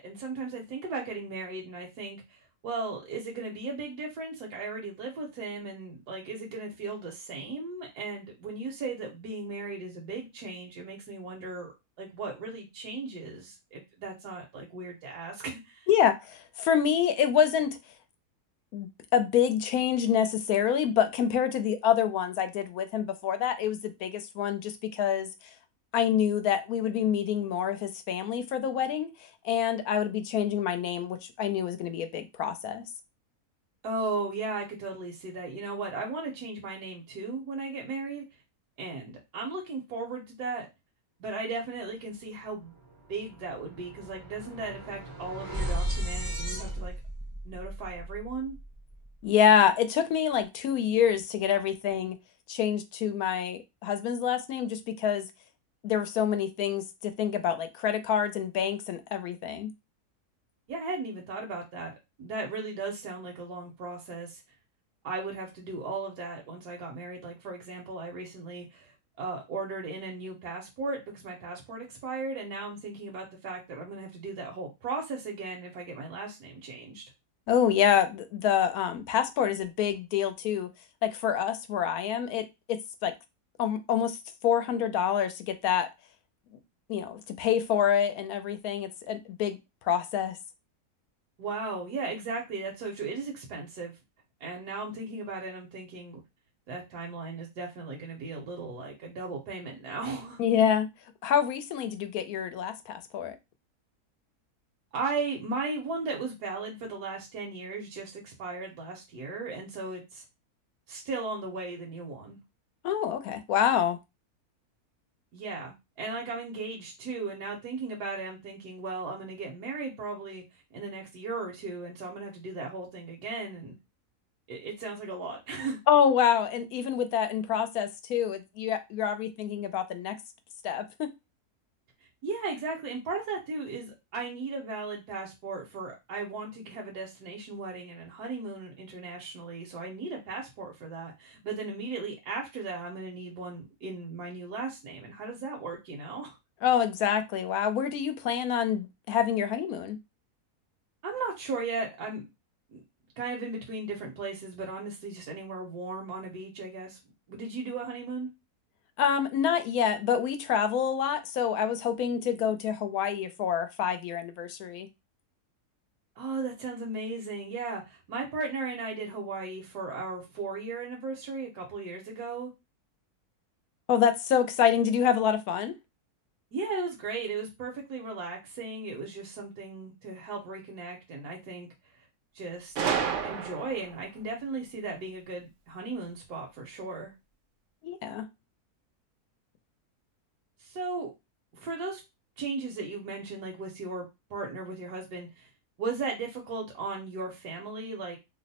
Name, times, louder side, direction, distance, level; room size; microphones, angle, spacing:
voice 1, 0.0-2.4 2.6-11.7 12.0-15.9 33.8-38.2 38.8-40.7 41.2-42.7 43.1-46.9 47.4-48.6 60.7-61.9 62.2-64.4 65.0-77.1 91.4-93.9 94.4-96.2 96.7-100.4 104.9-110.2 110.9-112.4 115.3-120.4 120.7-123.7 124.5-125.8 132.2-146.4 151.0-152.3 152.7-152.8 153.2-157.0 157.3-158.3 166.2-172.5 176.5-181.7 182.0-182.1 182.3-182.7 183.2-187.1 190.6-191.1 191.5-192.0 192.4-194.0 194.3-195.5 195.8-198.2, right 3 dB, 80° right, 1.4 m, -36 dB
voice 2, 15.9-17.8 18.7-25.3 25.9-29.1 29.4-32.8 49.2-52.2 52.5-55.3 55.8-59.7 77.5-80.7 81.0-83.1 83.6-84.2 84.4-85.9 86.9-89.6 89.8-90.4 100.4-100.9 101.2-103.3 112.8-114.0 125.9-130.1 130.6-131.1 146.6-150.0 159.0-164.9 173.9-175.8 187.8-188.2, left 9 dB, 75° left, 1.0 m, -27 dB
sound 1, 42.4-42.5 42.8-49.1, right 1 dB, 25° right, 0.5 m, -36 dB
Gunshot gunfire, 182.8-184.0, right 7 dB, 65° right, 0.8 m, -30 dB
3.1 x 2.0 x 4.0 m
omnidirectional pair, 1.6 m